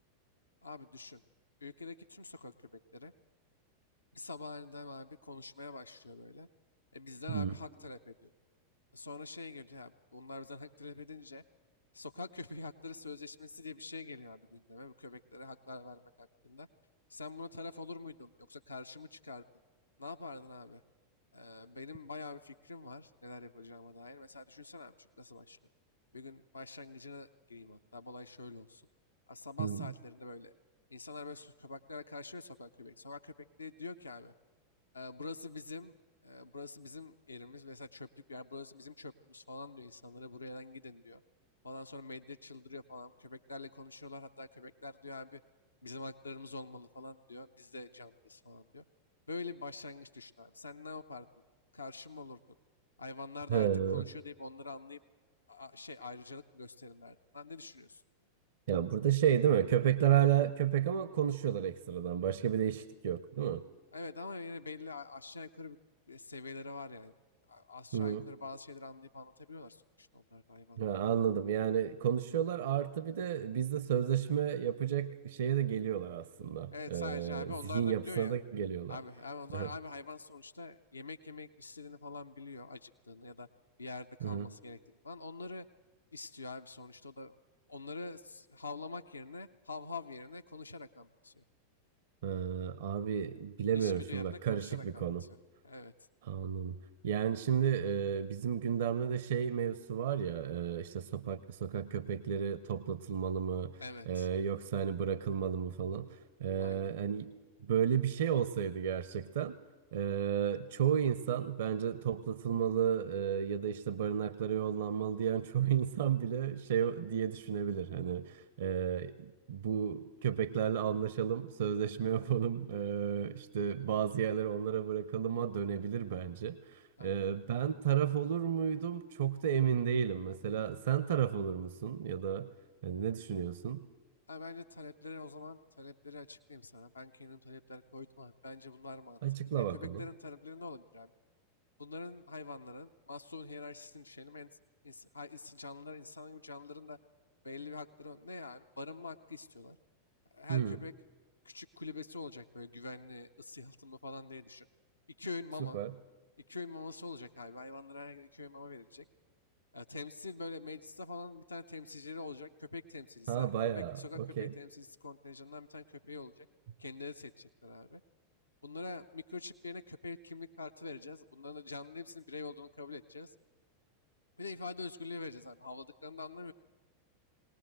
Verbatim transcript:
Abi düşün. Ülkedeki tüm sokak köpekleri bir sabahleyin abi konuşmaya başlıyor böyle. E bizden abi hak talep ediyor. Sonra şey geliyor abi. Bunlar bizden hak talep edince Sokak Köpeği Hakları Sözleşmesi diye bir şey geliyor abi gündeme. Bu köpeklere haklar vermek hakkında. Sen buna taraf olur muydun? Yoksa karşı mı çıkardın? Ne yapardın abi? Ee, benim bayağı bir fikrim var neler yapacağıma dair. Mesela düşünsene abi çünkü nasıl başlıyor. Bir gün başlangıcına gireyim hatta olay şöyle olsun. Sabah saatlerinde böyle insanlar böyle köpeklere karşı sokak köpeği. Sokak köpekleri diyor ki abi e, burası bizim e, burası bizim yerimiz mesela çöplük yer burası bizim çöplüğümüz falan diyor insanlara buradan gidin diyor. Ondan sonra medya çıldırıyor falan köpeklerle konuşuyorlar hatta köpekler diyor abi bizim haklarımız olmalı falan diyor. Biz de canlıyız falan diyor. Böyle bir başlangıç düşün abi. Sen ne yapardın? Karşı mı olurdun? Hayvanlar da artık konuşuyor deyip onları anlayıp şey ayrıcalık gösterirler. Lan ne düşünüyorsun? Ya burada şey değil mi? Köpekler hala köpek ama konuşuyorlar ekstradan. Başka bir değişiklik yok değil mi? Evet ama yine belli aşağı yukarı bir seviyeleri var yani. Aşağı Hı. yukarı bazı şeyleri anlayıp anlatabiliyorlar sonuçta onlar da hayvanlar. Ha, anladım. Yani konuşuyorlar artı bir de bizde sözleşme yapacak şeye de geliyorlar aslında. Evet sadece Ee, abi onlar zihin da biliyor yapısına da ya. geliyorlar. Abi, abi onlar Evet. abi hayvan sonuçta yemek yemek istediğini falan biliyor acıktığını ya da bir yerde Hı hı. kalması gerektiğini falan. Onları istiyor abi sonuçta o da onları s- havlamak yerine hav hav yerine konuşarak anlatıyor. Ee, abi bilemiyorum İçgüdü şimdi yerine bak karışık bir konuşarak konu. anlatıyor. Evet. Anladım. Yani şimdi e, bizim gündemde de şey mevzusu var ya e, işte sokak sokak köpekleri toplatılmalı mı e, Evet. yoksa hani bırakılmalı mı falan. E, Aynen. hani böyle bir şey olsaydı gerçekten e, çoğu insan bence toplatılmalı e, ya da işte barınaklara yollanmalı diyen çoğu insan bile şey diye düşünebilir. Hani e, bu köpeklerle anlaşalım, sözleşme yapalım, e, işte bazı yerleri onlara bırakalıma dönebilir bence. Evet. E, ben taraf olur muydum? Çok da emin değilim. Mesela sen taraf olur musun? Ya da yani ne düşünüyorsun? Ha, bence talepleri o zaman talepleri açıklayayım sana. Ben kendim talepler koydum abi. Bence bunlar mantıklı. Açıkla Şimdi bakalım. köpeklerin talepleri ne olabilir abi? Bunların hayvanların Maslow'un hiyerarşisini düşünelim. En, ins, hay- ins- canlılar, insan gibi canlıların da belli bir hakları var. Ne yani? Barınma hakkı istiyorlar. Her Hmm, köpek küçük kulübesi olacak böyle güvenli, ısı yalıtımlı falan diye düşün. İki öğün mama. süper. İki öğün maması olacak abi. Hayvanlara her gün iki öğün mama verilecek. Ya temsil böyle mecliste falan bir tane temsilcileri olacak. Köpek temsilcisi Ha abi. Köpek, bayağı. sokak köpeği Okey. temsilcisi kontenjanından bir tane köpeği olacak. Kendileri seçecekler abi. Bunlara mikroçip yerine köpek kimlik kartı vereceğiz. Bunların da canlı hepsinin birey olduğunu kabul edeceğiz. Bir de ifade özgürlüğü vereceğiz abi. Havladıklarını da anlamıyor.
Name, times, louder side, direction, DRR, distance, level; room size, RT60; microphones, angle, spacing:
voice 1, 0.6-1.2 1.6-3.1 4.1-6.5 6.9-8.3 8.9-11.4 11.9-16.7 17.1-19.4 20.0-20.8 21.3-25.6 26.1-28.8 29.3-30.5 30.9-34.3 34.9-35.9 36.2-41.2 41.6-45.4 45.8-48.8 49.3-51.3 51.7-52.4 53.0-55.0 55.5-58.0 63.9-65.8 66.1-67.1 67.5-70.8 76.7-78.4 78.9-83.5 83.8-84.8 85.0-85.7 86.1-87.4 87.7-91.4 93.7-95.3 95.6-95.9 103.8-104.3 106.6-106.9 127.0-127.3 134.3-139.2 139.5-141.1 141.8-144.5 144.8-147.0 147.4-149.8 150.3-150.9 151.4-154.7 155.2-155.8 156.5-159.1 159.7-166.5 166.8-168.0 168.6-173.3 174.4-176.5, left 3 dB, 80° left, 8 dB, 0.5 m, -45 dB
voice 2, 53.5-54.1 58.7-63.6 67.9-68.2 70.8-79.0 79.5-79.7 84.2-84.5 92.2-95.2 96.2-96.8 97.0-107.3 107.6-109.5 109.9-132.5 132.8-133.8 139.2-140.0 150.5-150.8 155.6-155.9 163.3-164.5, right 9 dB, 60° right, 15 dB, 0.6 m, -32 dB
20.5 x 19.0 x 7.7 m, 1.3 s
figure-of-eight pair, 90°, 0 cm